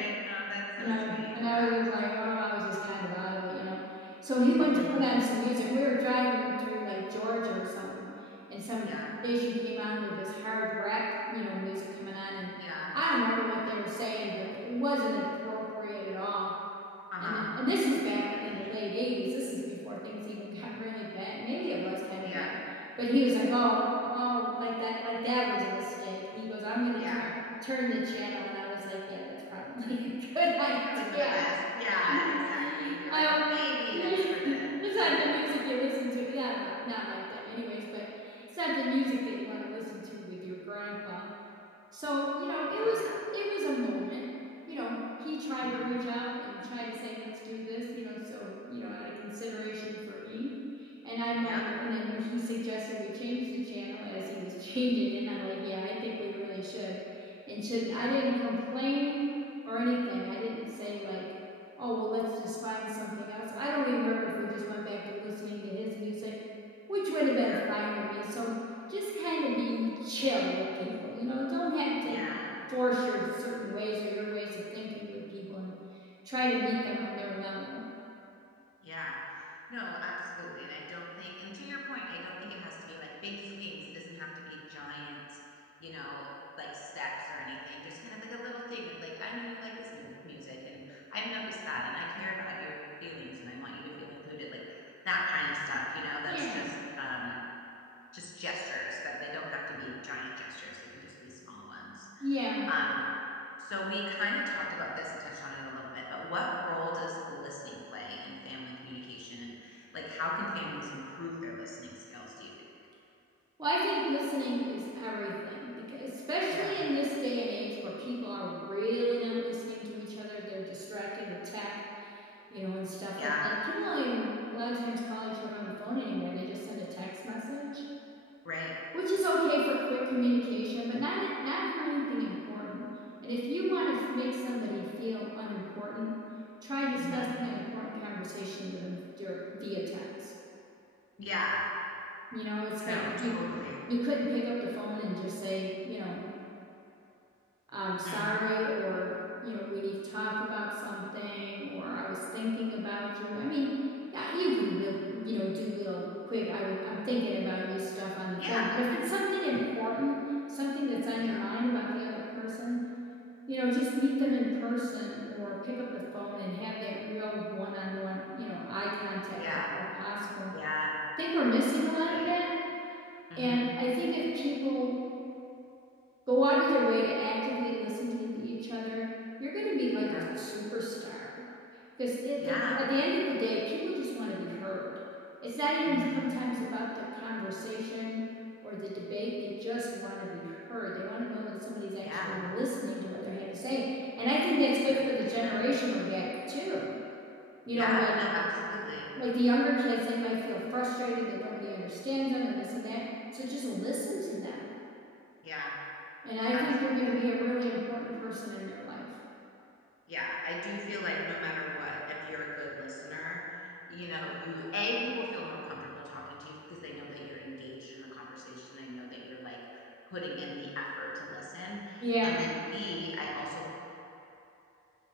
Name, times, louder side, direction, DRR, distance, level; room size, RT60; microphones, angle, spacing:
voice 1, 0.0-1.8 4.6-5.0 8.8-9.1 12.6-13.0 17.1-17.6 18.3-18.7 22.2-22.5 27.0-27.3 30.9-34.7 35.0-35.6 42.8-43.2 45.6-45.9 51.4-51.6 57.9-58.1 67.4-67.6 72.1-72.5 78.8-85.2 85.8-86.3 86.6-97.4 98.1-102.3 102.7-103.0 103.6-112.5 116.5-116.7 123.2-123.4 128.4-128.7 137.0-137.3 141.2-141.6 142.8-143.8 148.0-148.3 158.4-158.8 161.2-161.4 169.4-169.8 170.5-171.0 172.0-172.3 173.3-173.7 180.1-180.3 182.4-182.8 185.9-186.2 192.0-192.4 194.9-195.1 195.4-195.6 197.7-199.1 205.4-205.7 206.5-206.7 207.1-207.2 210.1-223.7, left 2 dB, 70° left, -2 dB, 0.5 m, -37 dB
voice 2, 0.8-8.1 8.5-8.9 9.2-11.0 11.3-12.5 12.9-16.5 17.2-22.5 23.0-27.3 27.6-30.8 31.1-31.4 32.1-32.2 32.5-33.4 33.9-41.3 41.9-43.0 43.3-44.3 44.7-44.9 45.2-50.5 50.8-59.2 59.7-61.2 61.8-66.3 66.9-68.5 68.9-72.3 72.7-75.7 76.2-77.8 96.3-96.7 102.2-102.7 113.6-122.2 122.5-127.8 128.9-132.9 133.2-136.1 136.6-140.3 142.3-143.3 143.9-146.3 147.7-149.1 149.4-160.2 160.5-162.8 163.5-165.9 166.1-169.4 169.7-170.5 171.2-172.5 173.4-175.0 176.3-179.0 179.4-181.5 182.0-184.9 185.4-188.2 188.6-197.0 197.7-198.1 199.2-203.0 203.3-204.7 206.2-209.1 222.0-222.5, equal, 20° right, -5 dB, 0.4 m, -32 dB
3.3 x 2.8 x 2.8 m, 2.8 s
head